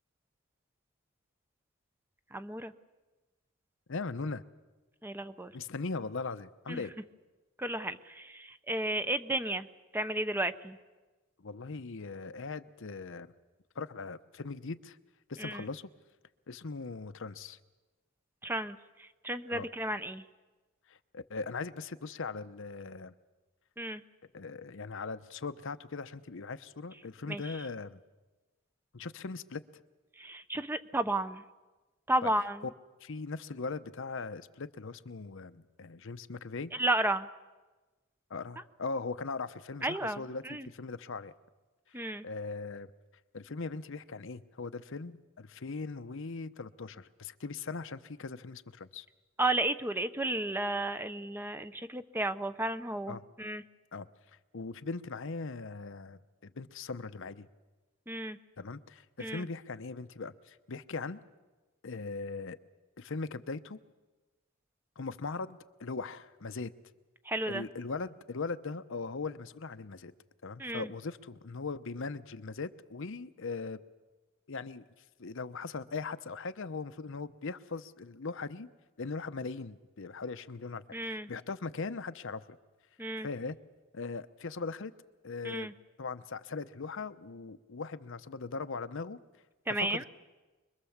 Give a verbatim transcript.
عمورة. ايه يا منونة؟ ايه الاخبار؟ مستنيها والله العظيم. عاملة ايه؟ كله حلو. ايه إيه الدنيا بتعمل ايه دلوقتي؟ والله آه، قاعد آه، بتفرج على فيلم جديد لسه امم مخلصه، اسمه ترانس. ترانس. ترانس ده اه. بيتكلم عن ايه؟ آه، انا عايزك بس تبصي على ال امم آه، يعني على الصور بتاعته كده عشان تبقي معايا في الصورة الفيلم ده. ماشي. آه، انت شفت فيلم سبليت؟ شفت طبعا. طيب، طبعا. هو في نفس الولد بتاع سبليت اللي هو اسمه آه، آه، جيمس ماكافي. اللي اقرا. اقرع، اه هو كان اقرع في الفيلم صح، بس ايوه. هو دلوقتي في امم الفيلم ده بشعر يعني. امم آه الفيلم يا بنتي بيحكي عن ايه؟ هو ده الفيلم ألفين وتلتاشر، بس اكتبي السنة عشان في كذا فيلم اسمه ترانس. اه، لقيته لقيته ال ال الشكل بتاعه هو فعلا هو. اه. امم اه. وفي بنت معايا، آه، بنت السمرة اللي معايا دي. امم تمام. الفيلم امم بيحكي عن ايه يا بنتي بقى؟ بيحكي عن آه الفيلم كبدايته، هما في معرض لوح مزاد. حلو ده. ال- الولد الولد ده اه هو اللي مسؤول عن المزاد، تمام. امم فوظيفته ان هو بيمانج المزاد، و آه، يعني في- لو حصلت اي حادثه او حاجه هو المفروض ان هو بيحفظ اللوحه دي، لان اللوحه بملايين، بحوالي عشرين مليون ولا حاجه، امم بيحطها في مكان ما حدش يعرفه. ف امم آه، في عصابه دخلت، آه، امم طبعا سع- سرقت اللوحه، و- وواحد من العصابه ده ضربه على دماغه، تمام. ففقد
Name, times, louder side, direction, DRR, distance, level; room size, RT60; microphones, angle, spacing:
voice 1, 2.3-2.7 5.0-5.5 6.7-6.8 7.6-9.7 9.9-10.8 15.4-15.6 18.4-20.2 23.8-24.0 27.3-27.6 30.2-31.4 32.1-32.7 36.8-37.3 39.8-40.7 41.9-42.3 49.4-53.6 58.1-58.4 59.2-59.5 67.2-67.6 70.6-70.9 80.9-81.3 83.0-83.3 85.4-85.7 89.7-90.0, right 1 dB, 10° right, 11 dB, 0.8 m, -33 dB
voice 2, 3.9-4.4 5.5-6.9 11.4-13.3 13.8-15.0 15.3-15.9 16.5-17.6 19.5-19.7 20.9-23.1 24.3-28.0 28.9-29.6 32.2-32.3 33.0-36.7 38.3-41.3 42.2-42.9 43.3-49.0 53.1-53.2 53.9-54.1 54.5-57.5 58.6-61.2 61.8-62.6 63.0-63.8 65.0-66.7 67.5-70.1 70.4-73.8 74.5-74.8 75.2-78.7 79.0-82.5 83.2-83.6 83.9-84.9 85.2-85.7 86.0-89.2 89.8-90.0, left 4 dB, 65° left, 12 dB, 0.8 m, -39 dB
25.0 x 22.5 x 7.3 m, 1.2 s
head